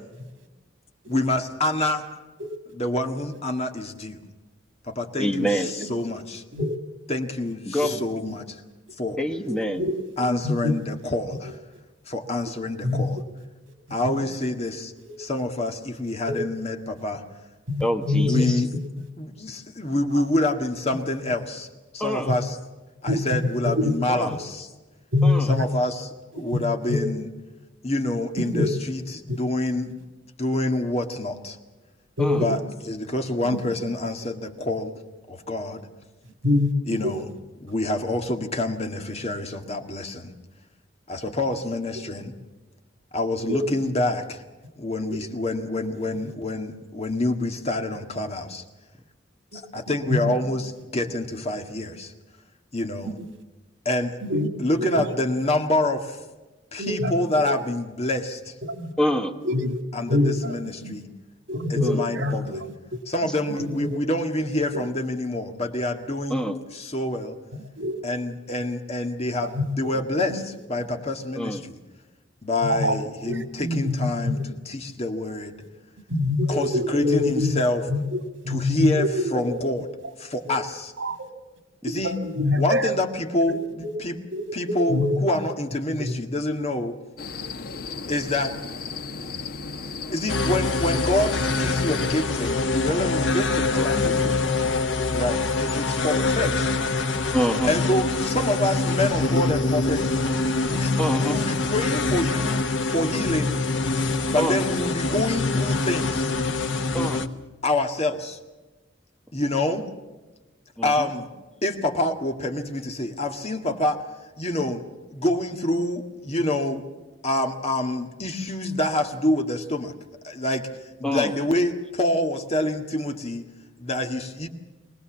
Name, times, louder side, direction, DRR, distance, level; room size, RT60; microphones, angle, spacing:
voice 1, 1.1-2.1 2.7-4.2 4.8-6.4 7.1-8.6 9.0-9.2 10.2-11.6 12.1-13.2 13.9-14.9 15.2-17.2 18.2-18.7 19.2-21.7 21.9-22.6 23.0-24.7 25.5-26.1 26.3-27.3 27.8-29.9 30.4-31.6 32.4-32.6 32.8-35.0 35.3-35.9 36.9-37.3 37.6-40.3 41.1-42.3 43.1-44.4 44.8-48.6 49.5-52.1 52.7-53.2 53.9-54.2 54.6-56.2 56.7-58.6 59.9-61.1 61.7-62.7 63.1-66.4 66.7-67.4 68.0-71.7 72.4-75.6 76.5-77.8 78.5-79.1 79.3-79.8 80.2-80.9 81.8-82.2 82.5-84.2 84.5-87.0 88.1-88.5 90.1-94.4 95.1-96.7 97.6-100.1 100.6-103.6 104.3-106.4 107.6-108.4 109.3-109.9 110.8-111.3 111.6-114.0 114.4-114.8 115.1-116.8 117.2-119.9 120.2-123.5 123.8-124.5, left 1 dB, 35° left, 5 dB, 1.8 m, -27 dB
voice 2, 5.2-5.7 7.6-8.0 9.2-9.8 14.2-14.5 17.8-18.6 22.0-22.3 24.1-24.4 25.2-25.5 32.2-32.5 59.0-59.3 61.8-62.0 66.3-66.6 71.4-71.6 93.7-94.0 97.3-97.7 101.0-101.4 104.4-104.6 106.9-107.3 110.8-111.1 121.0-121.4, equal, 5° left, 6 dB, 1.2 m, -26 dB
voice 3, 9.5-10.7 12.8-13.1 15.1-15.2 16.3-16.4 17.7-18.5 19.0-19.1 22.3-22.4 23.1-23.9 24.3-24.4 25.1-25.7 26.5-27.0 28.4-28.7 32.2-32.6 33.4-33.6 36.4-37.2 43.5-43.6 49.5-49.6 50.1-50.3 54.2-54.5 54.8-55.1 56.8-57.5 58.6-58.9 59.4-59.8 60.1-60.5 60.8-60.9 61.5-62.7 63.6-63.9 64.7-64.8 67.8-67.9 68.5-68.6 69.4-69.7 70.3-70.4 72.6-73.0 73.3-74.4 76.1-77.6 77.9-79.5 81.0-81.3 81.9-82.9 83.5-83.9 84.3-84.4 84.9-85.1 85.9-86.1, left 2 dB, 85° right, 8 dB, 2.2 m, -25 dB
sound 1, 87.2-92.2, left 4 dB, 50° left, 1.0 m, -35 dB
sound 2, 90.3-107.3, left 3 dB, 90° left, 1.3 m, -24 dB
24.5 x 18.5 x 7.2 m, 1.2 s
head